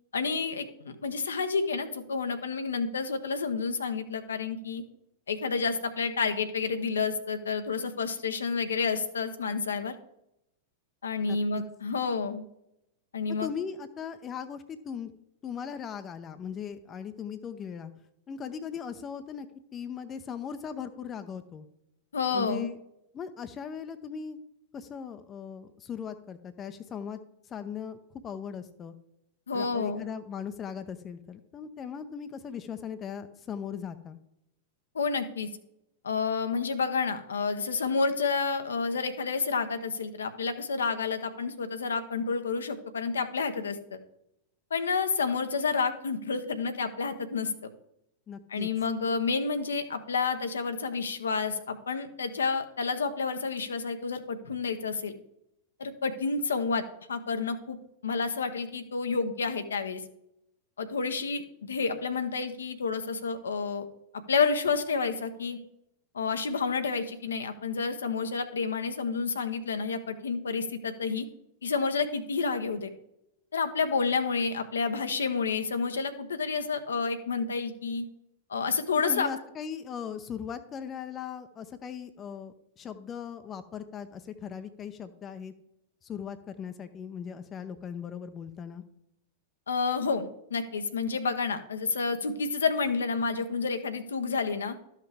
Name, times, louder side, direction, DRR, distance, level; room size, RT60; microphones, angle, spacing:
voice 1, 0.1-4.8 5.3-9.9 11.0-12.4 13.1-13.5 22.1-22.7 29.5-30.0 34.9-35.5 36.0-44.0 44.7-47.5 48.5-55.1 55.8-56.8 57.1-57.8 58.0-60.0 60.8-63.9 64.3-65.6 66.1-71.3 71.6-72.9 73.5-78.0 78.5-79.3 89.7-94.8, left 5 dB, 75° left, 8 dB, 0.8 m, -29 dB
voice 2, 11.2-11.6 13.4-15.1 15.4-17.9 18.3-19.5 19.7-21.7 22.3-22.8 23.1-24.4 24.7-27.2 27.5-28.9 29.5-34.2 48.3-48.7 79.1-85.5 86.0-88.8, left 7 dB, 25° left, 10 dB, 0.6 m, -39 dB
12.5 x 5.8 x 3.4 m, 0.81 s
figure-of-eight pair, 95°, 0 cm